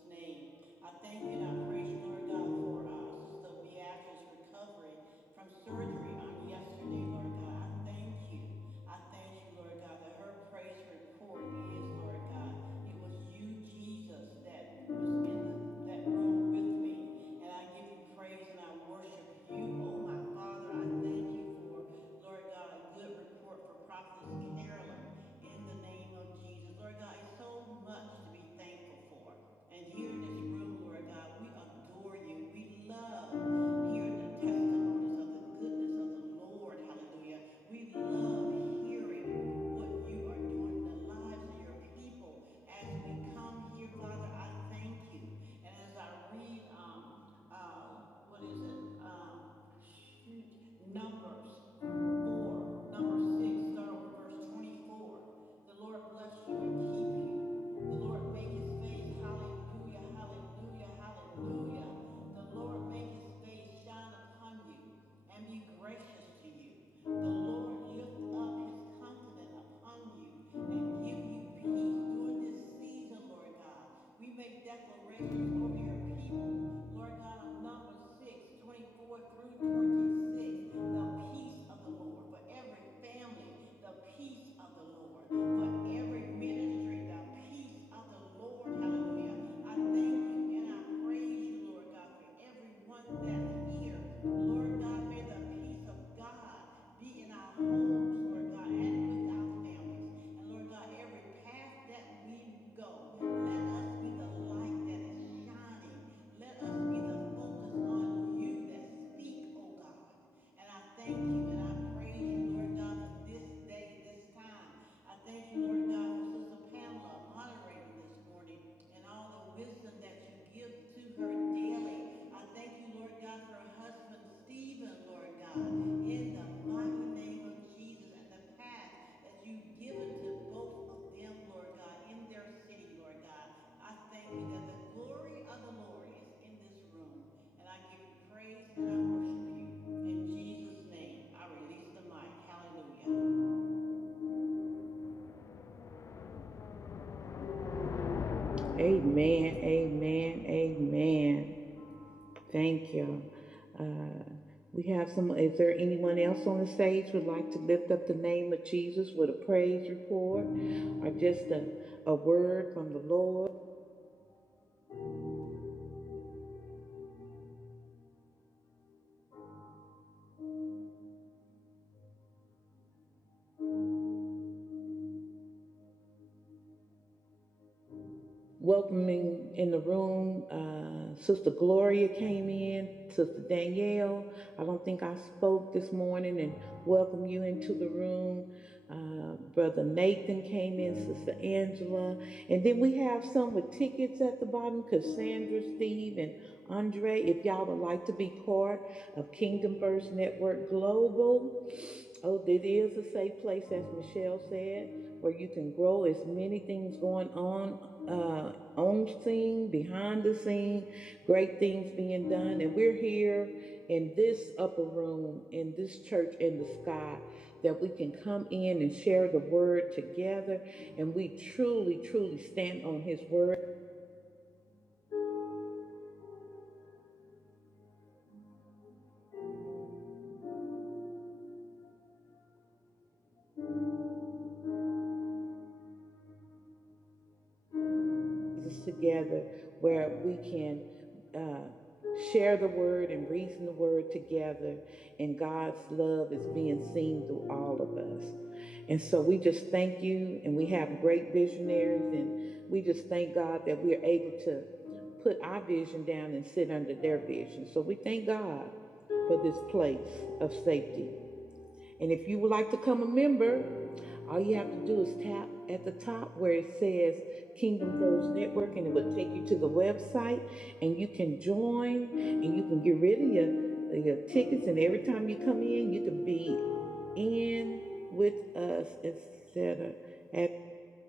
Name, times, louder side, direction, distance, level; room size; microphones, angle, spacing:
voice 1, 0.0-29.4 29.7-33.4 33.9-39.3 39.6-47.2 47.5-51.6 52.2-57.4 57.9-64.9 65.3-76.6 76.9-85.3 85.6-89.3 89.6-94.1 94.4-118.6 118.9-125.7 126.0-139.7 140.0-143.1, right 1 dB, 35° right, 3.3 m, -51 dB
voice 2, 1.2-3.5 5.7-7.8 11.3-12.9 14.4-14.5 14.8-17.4 19.5-22.2 24.2-24.6 25.4-25.6 29.9-31.0 33.3-36.2 36.7-36.9 37.9-41.5 42.8-43.4 43.7-44.9 48.4-48.9 51.8-54.8 56.5-60.2 60.7-60.8 61.3-63.0 67.0-67.7 68.2-68.7 69.0-69.5 70.5-71.4 71.6-72.9 75.2-76.7 77.4-77.6 79.6-81.1 81.9-82.2 85.3-87.4 88.6-91.6 93.1-93.9 94.2-95.8 97.2-97.3 97.5-100.6 103.2-105.4 106.6-109.6 111.0-112.9 113.3-113.4 115.5-116.3 116.7-116.9 121.2-122.4 125.5-127.4 129.9-131.1 134.2-134.6 138.8-140.6 143.0-145.1 147.4-148.9 151.8-152.0 156.0-156.8 157.2-157.7 160.3-161.6 164.9-167.5 169.3-169.6 170.4-170.8 173.6-175.3 177.9-178.2 179.3-179.4 182.2-182.8 183.2-183.4 186.4-186.7 187.5-188.2 190.8-191.2 191.8-192.3 195.0-196.4 199.4-201.9 203.6-204.0 204.7-205.1 206.9-207.2 208.0-208.4 212.2-212.8 213.3-213.6 216.5-217.1 220.8-220.9 225.1-226.7 228.2-228.4 229.3-231.4 233.6-235.6 237.7-239.3 239.9-240.3 242.0-242.6 243.1-243.7 246.3-248.9 250.6-251.1 251.5-252.5 253.8-253.9 254.8-255.1 257.0-257.3 259.1-261.7 263.4-265.9 267.8-269.8 272.1-272.9 273.2-278.3, left 3 dB, 70° left, 4.2 m, -38 dB
Abstract Spaceship Flyby Descending A, 144.4-151.8, left 6 dB, 50° left, 0.6 m, -41 dB
voice 3, 148.8-151.5 152.5-154.4 154.7-161.7 162.1-163.5 178.6-204.9 205.2-207.8 208.1-223.6 238.6-240.8 241.3-241.7 242.2-252.3 252.7-254.6 255.2-258.7 259.3-261.1 261.8-263.6 264.0-273.5 273.9-276.6 277.2-277.8 278.1-279.3 279.5-280.5, right 3 dB, 15° right, 0.4 m, -32 dB
16.5 x 15.5 x 5.2 m
wide cardioid pair, 155°, 6 cm